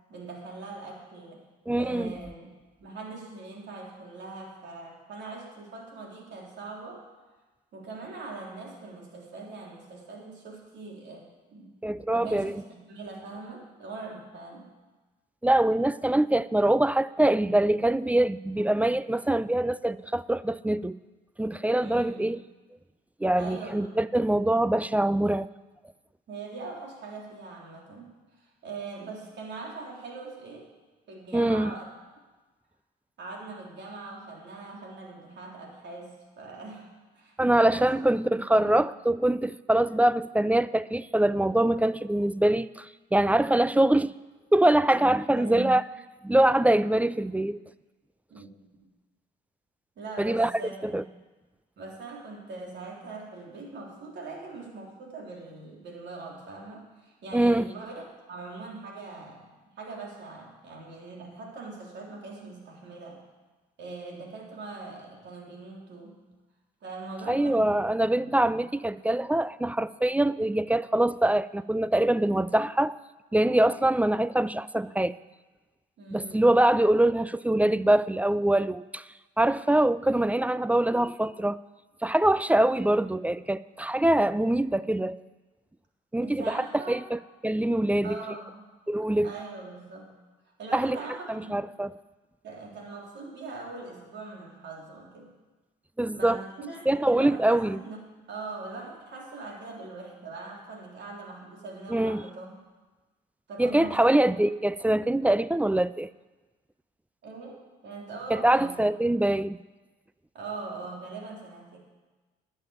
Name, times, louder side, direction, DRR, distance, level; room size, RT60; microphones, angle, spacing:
voice 1, 0.1-1.4 1.8-2.5 2.8-7.0 7.7-11.8 12.1-14.7 21.8-22.3 23.4-24.0 26.3-28.1 28.4-30.7 31.1-31.9 33.2-37.9 38.3-38.8 45.3-45.8 48.3-48.6 50.0-51.0 51.8-59.5 59.8-63.2 63.8-66.2 66.8-67.8 68.1-68.7 76.0-76.5 86.2-87.0 88.0-88.7 89.2-90.1 90.6-91.7 92.4-95.3 96.1-98.0 98.3-102.6 103.5-104.2 107.2-109.2 110.3-111.8, right 3 dB, 60° right, -1 dB, 3.6 m, -41 dB
voice 2, 1.7-2.1 11.8-12.6 15.4-21.0 21.4-22.4 23.2-25.5 31.3-31.7 37.4-44.1 44.5-45.8 46.2-47.6 50.2-50.5 50.8-51.0 57.3-57.7 67.3-73.0 73.3-75.2 76.1-79.1 79.4-81.6 82.0-85.2 86.1-88.2 88.9-89.3 90.7-91.0 91.3-91.9 96.0-96.4 96.9-97.8 101.9-102.2 103.6-106.1 108.3-109.6, right 1 dB, 5° right, 17 dB, 0.3 m, -24 dB
10.5 x 6.8 x 8.7 m, 1.2 s
supercardioid pair, 70°, 21 cm